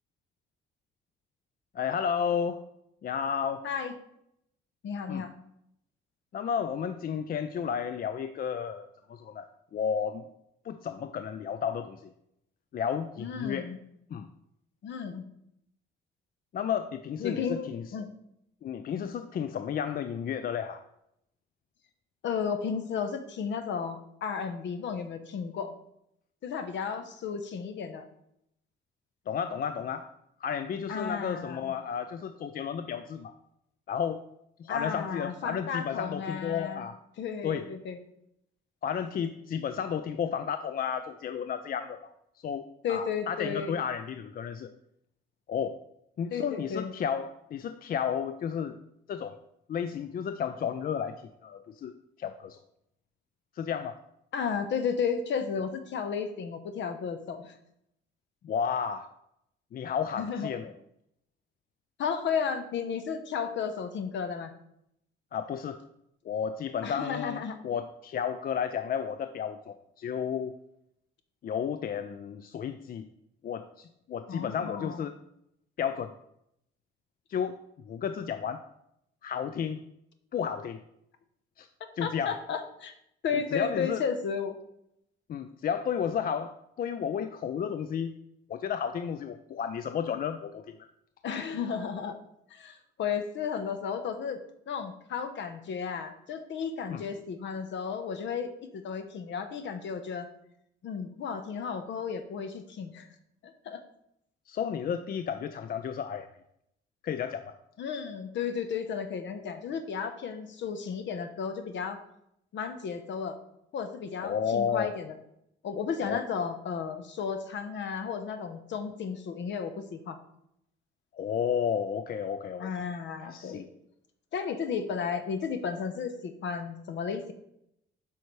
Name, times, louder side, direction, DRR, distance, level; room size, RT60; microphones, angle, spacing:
voice 1, 1.7-2.6 3.0-3.6 5.1-5.3 6.3-10.2 10.6-12.1 12.7-13.7 14.1-14.3 16.5-17.8 18.6-20.8 29.3-30.1 30.4-33.3 33.9-34.2 34.6-37.0 37.4-37.7 38.8-42.1 42.4-44.7 45.5-45.8 46.2-48.8 49.1-49.4 49.7-52.6 53.6-54.0 58.4-59.1 59.7-60.7 65.3-65.8 66.2-70.5 71.4-73.1 73.4-75.2 75.8-76.1 77.3-77.6 77.8-78.6 79.2-79.8 80.3-80.8 81.6-81.7 82.0-82.3 83.5-84.0 85.3-88.1 88.5-90.9 96.9-97.0 104.5-106.3 107.0-107.6 114.2-114.9 116.0-116.2 121.1-122.9 123.2-123.7, left 7 dB, 50° left, 10 dB, 0.4 m, -32 dB
voice 2, 4.8-5.3 13.2-13.8 14.8-15.2 17.2-18.1 22.2-25.7 26.4-28.1 30.9-31.7 34.7-36.8 37.2-38.0 42.8-43.8 46.3-46.9 54.3-57.5 60.1-60.5 62.0-64.5 66.8-67.6 74.3-75.0 81.8-82.9 83.2-84.6 91.2-92.2 92.5-100.3 100.8-103.1 103.4-103.8 107.8-112.0 112.5-113.4 113.7-115.1 115.6-120.2 122.6-123.6 124.3-127.3, left 6 dB, 70° left, 9 dB, 0.9 m, -33 dB
7.9 x 5.6 x 3.2 m, 0.77 s
cardioid pair, 90°, 20 cm